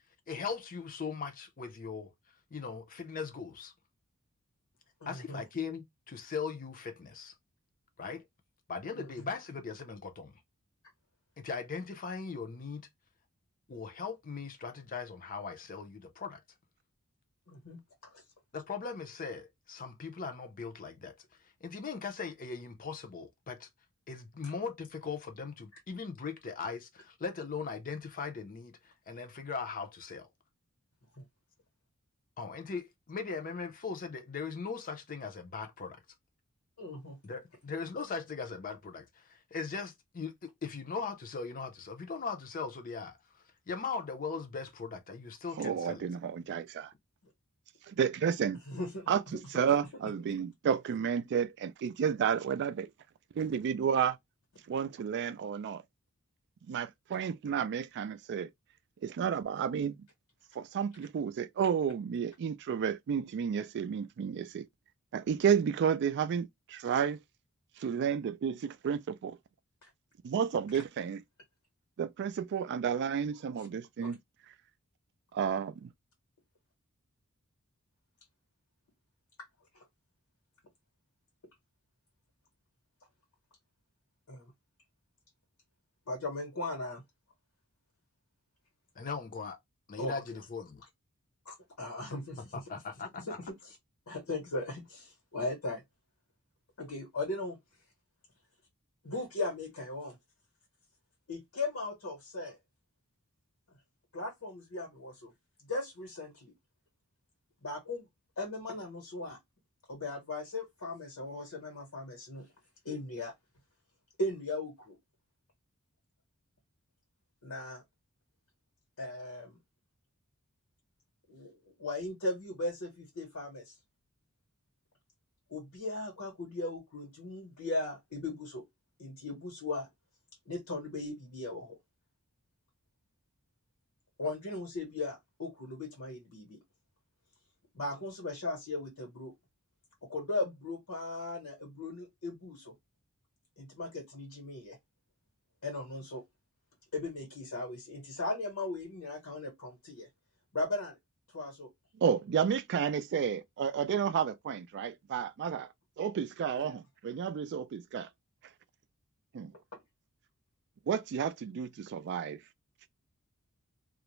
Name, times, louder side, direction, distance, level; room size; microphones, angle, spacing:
voice 1, 0.3-2.1 2.5-3.7 5.1-7.3 8.0-8.2 8.7-10.3 11.4-12.9 13.7-16.4 18.5-21.2 21.6-23.7 24.1-28.7 29.1-30.3 32.4-36.0 37.2-43.2 43.7-46.0 89.0-89.6 89.9-90.8 92.5-93.4, left 5 dB, 40° left, 0.5 m, -39 dB
voice 2, 5.0-5.4 8.9-9.3 17.5-17.8 18.1-18.2 36.8-37.2 48.7-49.1 74.0-74.1 84.3-84.4 86.1-87.0 90.0-90.2 91.5-92.4 93.5-93.7 94.1-95.8 96.8-97.6 99.0-100.2 101.3-102.6 104.1-105.3 105.7-106.5 107.6-108.0 108.4-109.4 109.9-112.5 112.8-113.3 114.2-115.0 117.4-117.8 119.0-119.6 121.3-123.7 125.5-128.6 129.0-129.9 130.5-131.8 134.2-136.6 137.7-139.3 140.1-142.7 143.6-144.8 145.6-146.2 146.9-150.1 150.5-150.9 151.3-151.7 156.6-156.7, left 2 dB, 85° left, 1.1 m, -37 dB
voice 3, 45.6-46.9 47.9-48.6 49.1-52.9 53.4-54.2 54.7-55.8 56.7-58.5 59.0-60.0 60.6-64.7 65.1-67.2 67.8-69.4 70.2-71.2 72.0-74.2 75.3-75.9 152.0-155.7 156.0-158.1 159.3-159.5 160.9-162.4, right 7 dB, 50° right, 0.3 m, -31 dB
2.4 x 2.0 x 2.9 m
head